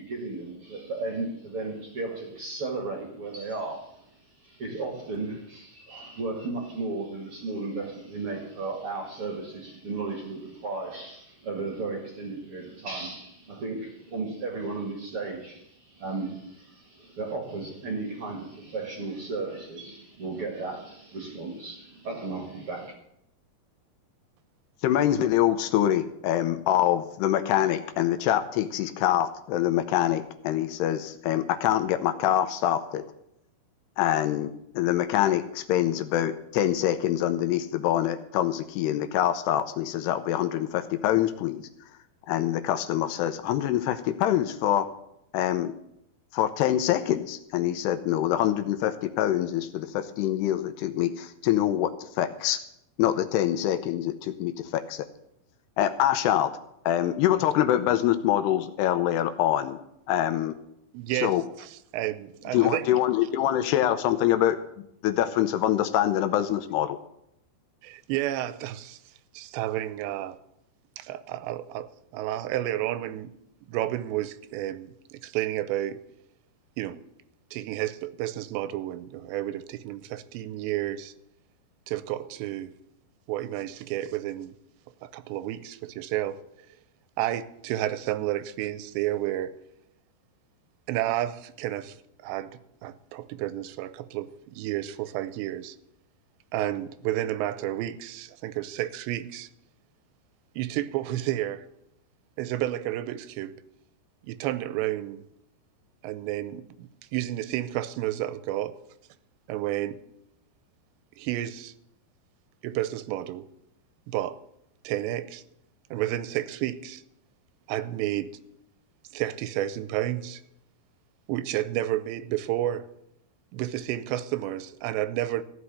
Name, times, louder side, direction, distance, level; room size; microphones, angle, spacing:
voice 1, 0.0-4.1 4.4-22.9, right 3 dB, 50° right, 1.7 m, -35 dB
voice 2, 24.8-33.0 34.0-41.6 42.3-44.9 45.3-45.7 46.3-52.6 53.0-55.1 55.8-56.5 56.9-59.8 60.1-60.5 61.2-61.4 62.5-64.6 65.0-67.0, left 12 dB, 80° left, 2.7 m, -25 dB
voice 3, 60.9-62.9 67.8-69.0 69.3-70.4 71.0-73.3 73.7-76.0 76.8-77.0 77.5-81.1 81.9-82.8 83.3-84.5 85.0-86.4 87.2-89.6 90.9-92.0 92.2-95.8 96.5-99.5 100.6-101.7 102.4-103.6 104.2-105.2 106.0-108.8 109.5-110.0 111.2-111.7 112.6-113.5 114.1-114.4 114.8-115.4 115.9-117.0 117.7-118.3 119.1-120.4 121.3-122.9 123.5-125.4, right 14 dB, 90° right, 2.9 m, -31 dB
15.0 x 6.1 x 9.8 m
omnidirectional pair, 5.0 m